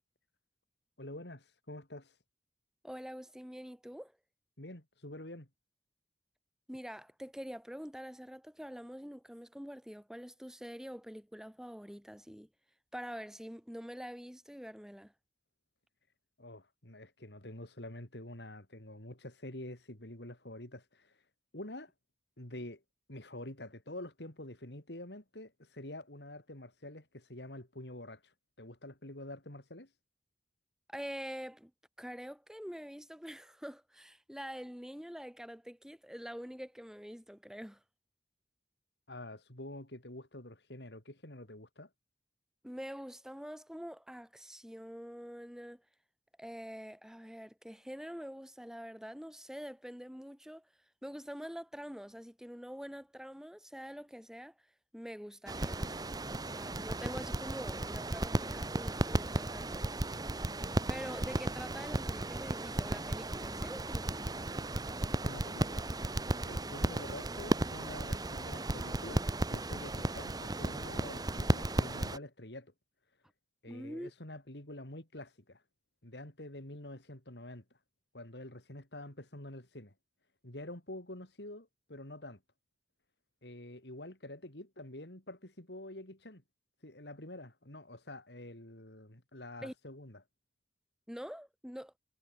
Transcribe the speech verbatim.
Hola, buenas, ¿cómo estás? Hola Agustín, bien, ¿y tú? Bien, súper bien. Mira, te quería preguntar, hace rato que hablamos y nunca me has compartido cuál es tu serie o película favorita, así, para ver si no me la he visto y vérmela. Oh, no, es que no tengo solamente una, tengo muchas series y películas favoritas. Una de mis favoritas de todos los tiempos, definitivamente, sería una de artes marciales que se llama El Puño Borracho. ¿Te gustan las películas de artes marciales? Eh, creo que me he visto, pero la del niño, la de Karate Kid, es la única que me he visto, creo. Ah, supongo que te gusta otro género. ¿Qué género te gusta? Me gusta más como acción. Eh, a ver, ¿qué género me gusta? La verdad, no sé, depende mucho. Me gusta más la trama, o sea, si tiene una buena trama, sea de lo que sea, me gusta, la verdad. O sea, no tengo así como una trama que diga, "Uy, esto me trata de esto". Pero, ¿de qué trata la serie que me dijiste? ¿O la película? ¿Es serie o película? El, el Puño Borracho es una, es una película que se basa en el Total Estrellato. Eh, Mm, es una película muy clásica, de antes de mil novecientos noventa, cuando él recién estaba empezando en el cine. Ya era un poco conocido, pero no tanto. Eh, igual Karate Kid también participó Jackie Chan. Sí, en la primera, no, o sea, el, la segunda. ¿no? No.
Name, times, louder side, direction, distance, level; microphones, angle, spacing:
voice 1, 1.0-2.2 4.6-5.5 16.4-21.2 21.5-21.9 22.4-22.8 23.1-29.9 39.1-41.9 65.2-65.8 66.5-72.7 73.6-75.6 76.0-77.6 78.1-79.9 80.4-82.4 83.4-86.4 86.8-90.2, left 1 dB, 75° left, 4.4 m, -47 dB
voice 2, 2.8-4.1 6.7-12.5 12.9-15.1 30.9-31.7 32.0-37.8 42.6-45.8 46.4-50.7 51.0-54.5 54.9-56.0 56.5-59.8 60.9-64.3 73.7-74.1 89.6-89.7 91.1-91.9, equal, 5° right, 2.0 m, -45 dB
sound 1, 55.5-72.2, right 1 dB, 20° right, 1.2 m, -35 dB
head